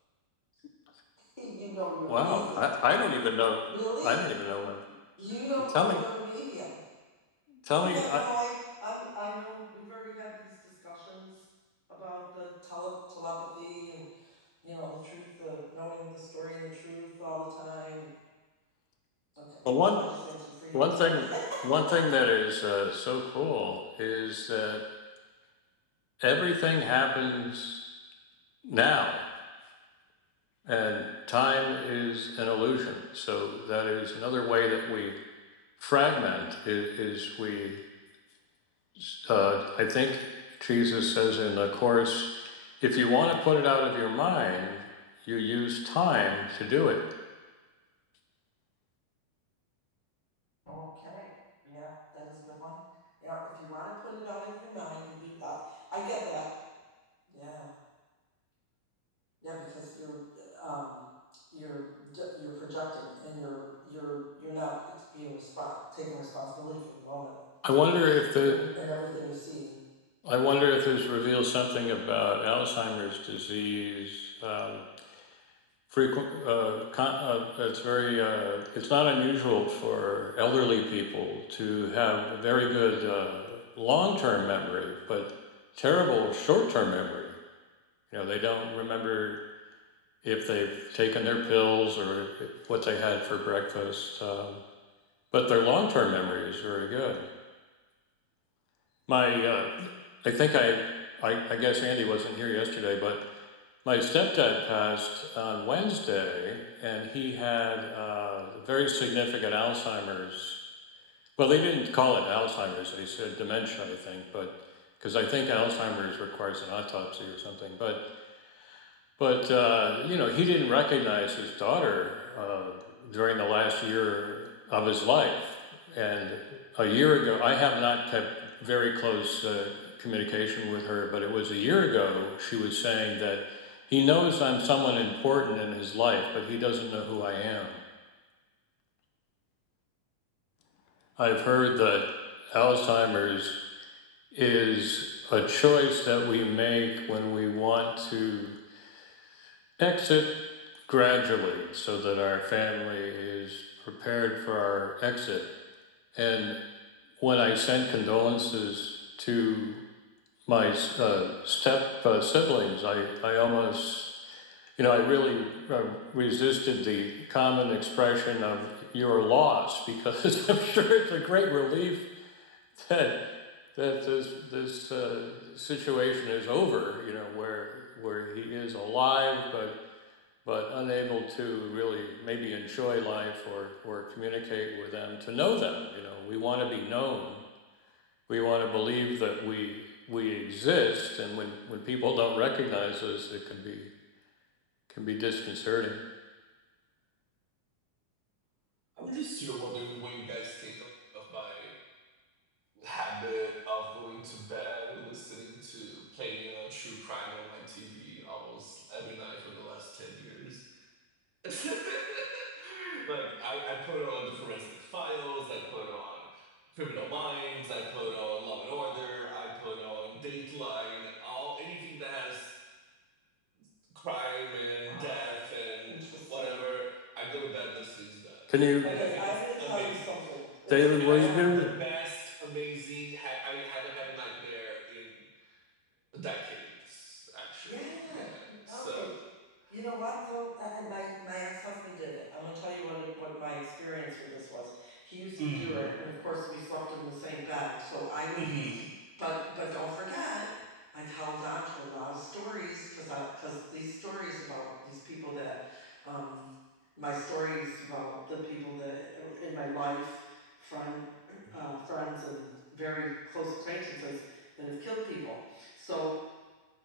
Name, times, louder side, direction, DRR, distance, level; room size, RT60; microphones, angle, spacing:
voice 1, 1.4-2.7 3.7-4.1 5.2-6.8 7.7-8.5 8.8-11.4 11.9-14.4 14.6-18.1 19.4-19.6 19.9-21.6 50.7-51.3 51.6-52.8 53.2-55.5 55.9-56.4 57.3-57.7 59.4-61.0 61.5-64.8 65.1-67.4 68.4-69.7 224.9-225.3 225.9-226.5 228.8-230.7 231.1-231.3 237.6-238.3 238.7-239.1 239.7-248.6 249.2-250.5 250.9-256.4 257.0-266.1, right 1 dB, 15° left, -10 dB, 2.3 m, -39 dB
voice 2, 2.1-3.6 4.0-4.8 5.7-6.0 7.7-8.2 19.7-20.0 20.7-21.3 21.6-24.8 26.2-27.8 28.6-29.2 30.7-35.2 35.8-37.8 39.0-40.3 40.6-44.9 45.3-47.1 67.6-68.6 70.2-74.9 75.9-85.3 85.8-87.4 88.1-89.4 90.2-94.6 95.3-97.3 99.1-99.9 100.2-100.8 101.2-103.2 103.9-110.6 111.4-114.5 115.0-118.0 118.6-118.9 119.2-125.4 125.9-128.3 128.6-137.8 141.2-142.1 142.4-143.6 144.3-149.1 149.4-149.5 149.8-150.3 150.9-155.4 156.1-156.6 157.2-159.8 160.5-164.5 164.8-172.0 172.8-173.2 173.8-179.8 180.5-187.4 188.3-193.9 195.0-196.0 228.5-228.9 230.7-231.7, left 7 dB, 85° left, 4 dB, 2.5 m, -28 dB
voice 3, 199.0-201.8 202.8-210.9 211.4-216.5 216.7-222.5 224.0-226.9 227.1-228.5 228.9-229.2 229.6-230.1 231.0-235.6 236.1-237.7 238.1-239.2 239.6-239.8 245.4-245.9 248.4-248.9 261.5-261.7, right 3 dB, 60° right, -3 dB, 2.3 m, -39 dB
8.7 x 4.8 x 4.9 m, 1.3 s
omnidirectional pair, 4.0 m